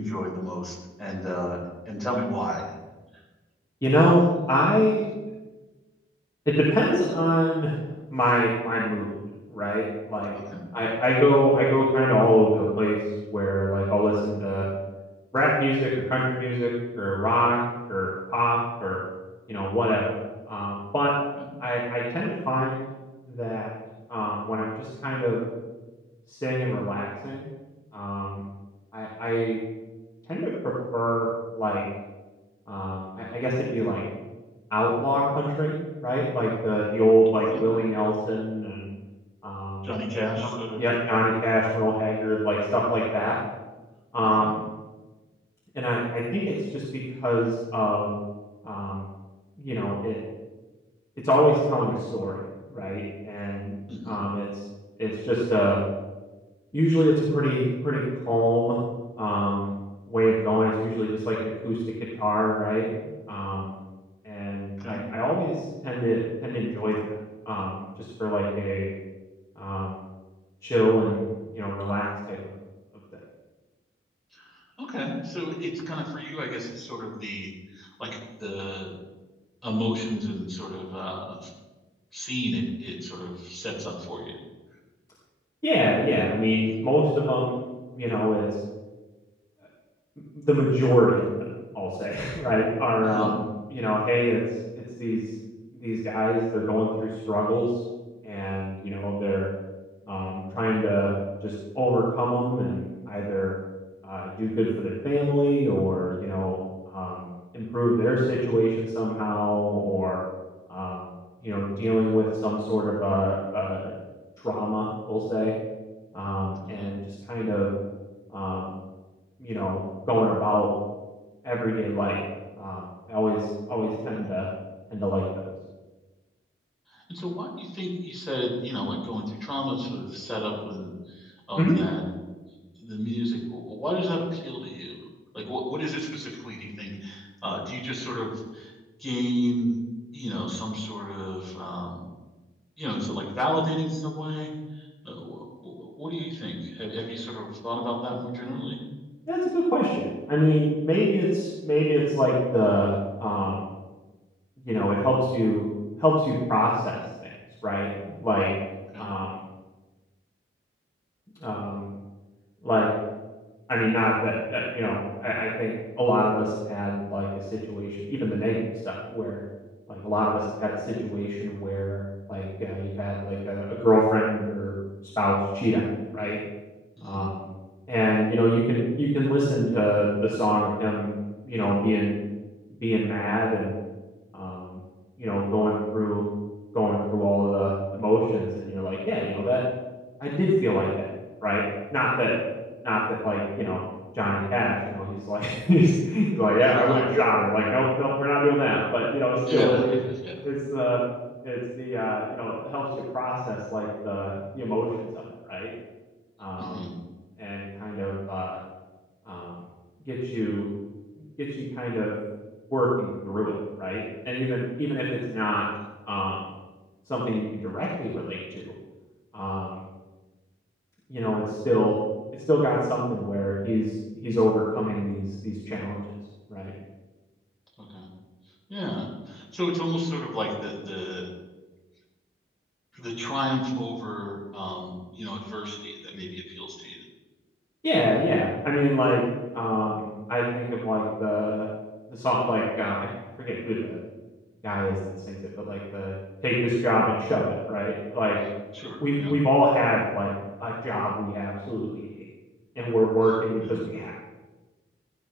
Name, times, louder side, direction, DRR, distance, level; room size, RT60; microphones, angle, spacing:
voice 1, 0.0-2.7 10.5-10.6 21.4-21.5 37.3-37.6 39.8-40.8 44.4-44.5 53.9-54.2 64.8-65.0 74.3-78.9 79.6-81.5 82.1-84.4 93.0-93.3 116.8-116.9 124.0-124.1 126.9-132.0 132.8-135.0 135.3-138.7 139.0-139.7 140.1-142.1 142.8-148.8 158.9-159.1 177.0-177.3 196.7-197.0 199.5-200.3 206.6-206.9 227.8-228.1 228.7-231.3 232.9-237.0 248.7-249.3 253.6-253.8, equal, ahead, -5 dB, 5.2 m, -32 dB
voice 2, 3.8-4.2 4.5-5.1 6.5-7.7 8.1-9.2 9.5-10.3 10.7-14.6 15.3-16.7 16.9-17.6 17.9-19.0 19.5-20.0 20.5-21.1 21.6-22.8 23.3-23.7 24.1-25.4 26.3-27.5 27.9-28.4 28.9-29.6 30.3-30.5 30.9-31.3 31.5-31.8 32.7-34.0 34.7-35.7 36.0-38.9 39.4-39.9 40.4-40.5 40.8-43.4 44.1-44.6 45.7-48.2 48.6-49.0 49.6-50.2 51.2-52.4 52.7-53.7 54.0-54.6 55.0-55.8 56.7-58.8 59.2-59.7 60.1-61.8 62.2-62.9 63.3-63.7 64.2-67.1 67.5-68.9 69.6-70.0 70.6-71.2 71.5-72.4 85.6-87.5 87.9-88.4 90.3-91.5 91.7-93.4 93.7-94.4 94.7-95.3 95.8-97.7 98.2-99.5 100.1-101.1 101.4-103.5 104.0-106.6 106.9-107.3 107.5-110.2 110.7-111.1 111.4-113.9 114.4-115.5 116.1-117.7 118.3-118.7 119.4-119.8 120.1-120.7 121.4-122.2 122.6-124.4 124.9-125.5 131.6-131.8 149.3-152.9 153.2-153.6 154.6-155.6 156.0-157.3 157.6-158.5 159.0-159.4 161.4-161.9 162.6-162.9 163.7-168.6 168.8-169.4 169.9-172.0 172.3-174.7 175.2-176.4 177.0-177.5 177.9-181.1 181.4-182.1 182.8-183.7 184.3-184.8 185.2-186.2 186.7-189.6 190.2-190.9 191.4-191.6 191.9-192.3 192.8-193.8 194.1-200.0 200.4-201.0 201.4-202.9 203.1-205.1 205.4-205.7 206.4-206.9 207.4-208.6 209.3-209.5 210.1-210.6 211.4-212.1 212.7-215.6 216.1-216.4 217.1-218.7 219.3-219.8 221.1-221.9 222.5-224.0 224.2-226.0 226.5-226.7 237.8-239.2 239.5-240.0 240.3-241.7 242.1-243.1 243.4-244.0 244.6-246.1 246.4-248.4 249.0-250.3 250.6-252.0 252.7-254.1, equal, 20° left, -7 dB, 3.0 m, -25 dB
17.5 x 15.5 x 3.8 m, 1.2 s
head